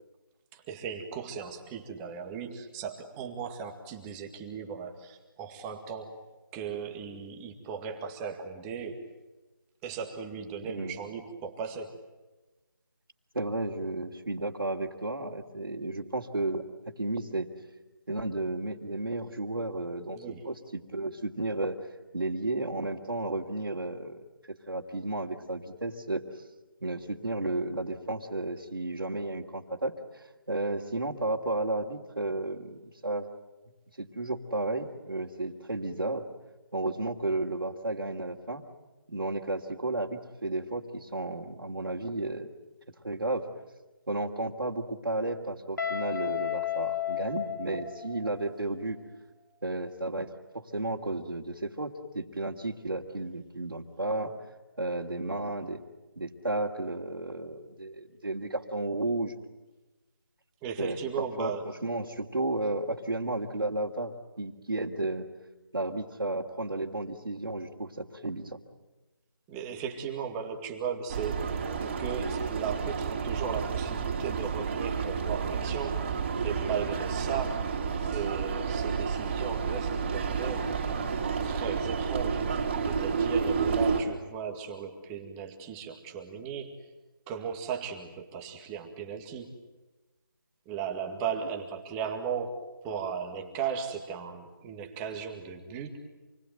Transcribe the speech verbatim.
et fait une course et un sprint derrière lui, ça peut au moins faire un petit déséquilibre euh, en fin de temps qu'il il pourrait passer à Condé et ça peut lui donner le champ libre pour passer. C'est vrai, je suis d'accord avec toi. C'est- Je pense que Hakimi, c'est c'est l'un de mes- des meilleurs joueurs euh, dans ce Oui, poste. Il peut soutenir euh, l'ailier, en même temps revenir euh, très très rapidement avec sa vitesse, euh, soutenir le- la défense euh, si jamais il y a une contre-attaque. Euh, sinon, par rapport à l'arbitre, euh, ça, c'est toujours pareil. Euh, c'est très bizarre. Heureusement que le Barça gagne à la fin. Dans les classicos, l'arbitre fait des fautes qui sont, à mon avis, euh, très très graves. On n'entend pas beaucoup parler parce qu'au final, le, le Barça gagne. Mais s'il avait perdu, euh, ça va être forcément à cause de, de ses fautes. Des pénaltys qu'il a- qu'il qu'il donne pas, euh, des mains, des, des tacles, euh, des, des- des cartons rouges. C'est effectivement, parfois, bah, franchement, surtout euh, actuellement avec la, la V A R qui, qui aide euh, l'arbitre à prendre les bonnes décisions, je trouve ça très bizarre. mais effectivement, bah, tu vois, c'est que l'arbitre a toujours la possibilité de revenir pour voir l'action, et malgré ça, euh, ces décisions restent peut-être très étranges. C'est-à-dire, là, tu vois sur le penalty sur Chouameni, comment ça tu ne peux pas siffler un penalty? La, la balle, elle va clairement pour euh, les cages, c'était un- une occasion de but.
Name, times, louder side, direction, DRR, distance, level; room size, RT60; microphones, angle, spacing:
voice 1, 0.5-6.2 6.5-9.0 9.8-11.9 20.1-20.5 60.6-61.6 69.5-71.5 71.8-77.7 78.0-80.8 81.4-82.5 82.9-86.8 87.3-89.6 90.7-96.0, right 7 dB, 10° right, 4 dB, 2.0 m, -37 dB
voice 2, 10.6-11.0 13.3-17.5 18.1-21.8 22.1-26.4 26.8-33.3 34.0-36.2 36.7-38.6 39.1-42.5 43.0-43.5 44.1-49.0 49.6-54.3 54.8-55.8 56.2-59.3 60.8-65.3 65.7-68.6, right 2 dB, 85° right, -3 dB, 3.0 m, -33 dB
Guitar, 45.8-48.6, left 10 dB, 60° left, 3.0 m, -33 dB
sound 1, 71.1-84.0, right 5 dB, 30° right, 4.0 m, -30 dB
28.0 x 21.0 x 9.3 m, 1.1 s
figure-of-eight pair, 165°, 12 cm